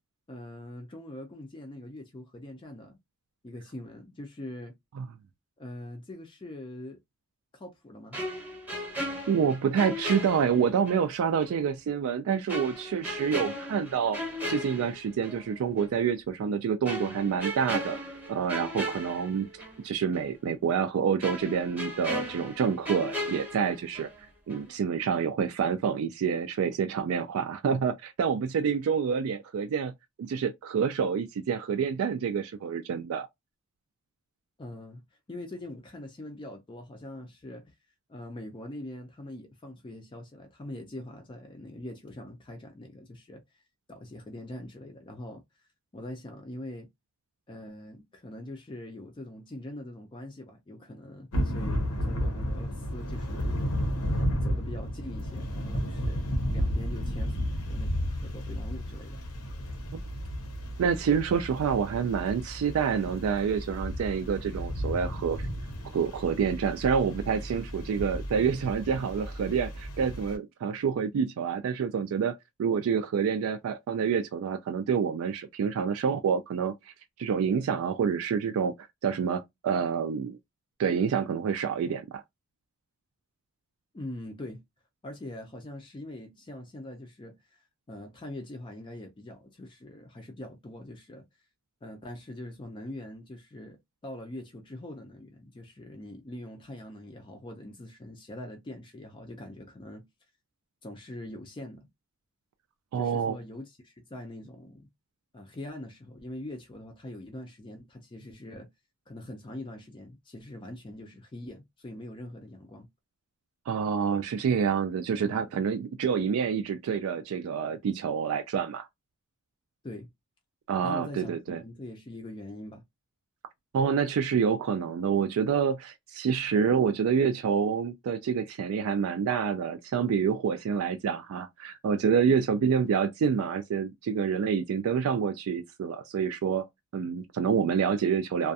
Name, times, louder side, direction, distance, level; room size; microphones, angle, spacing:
voice 1, 0.3-3.0 3.4-4.7 5.6-7.0 7.5-8.2 34.6-35.0 35.3-37.7 38.1-43.6 43.9-45.4 45.9-46.9 47.5-53.7 54.4-56.2 56.5-57.4 57.7-59.2 83.9-84.6 85.0-91.3 91.8-100.1 100.8-101.9 103.0-104.9 105.3-108.7 109.1-112.9 115.2-115.4 119.8-120.1 120.8-122.8, left 1 dB, 20° left, 0.4 m, -43 dB
sound 1, 8.1-11.1 11.4-11.5 12.5-15.5 15.8-16.0 16.9-19.9 20.1-20.3 21.2-24.2 24.5-24.7, equal, 10° right, 0.8 m, -36 dB
voice 2, 9.3-14.2 14.5-18.0 18.3-19.5 19.8-24.1 24.5-29.9 30.2-33.3 60.8-65.5 65.9-76.9 77.2-78.7 79.0-80.4 80.8-82.2 102.9-103.4 113.7-118.9 120.7-121.6 123.7-136.6 136.9-138.5, right 7 dB, 75° right, 0.3 m, -27 dB
Thunder / Rain, 51.3-70.4, equal, 85° left, 0.8 m, -33 dB
2.4 x 2.2 x 2.6 m
head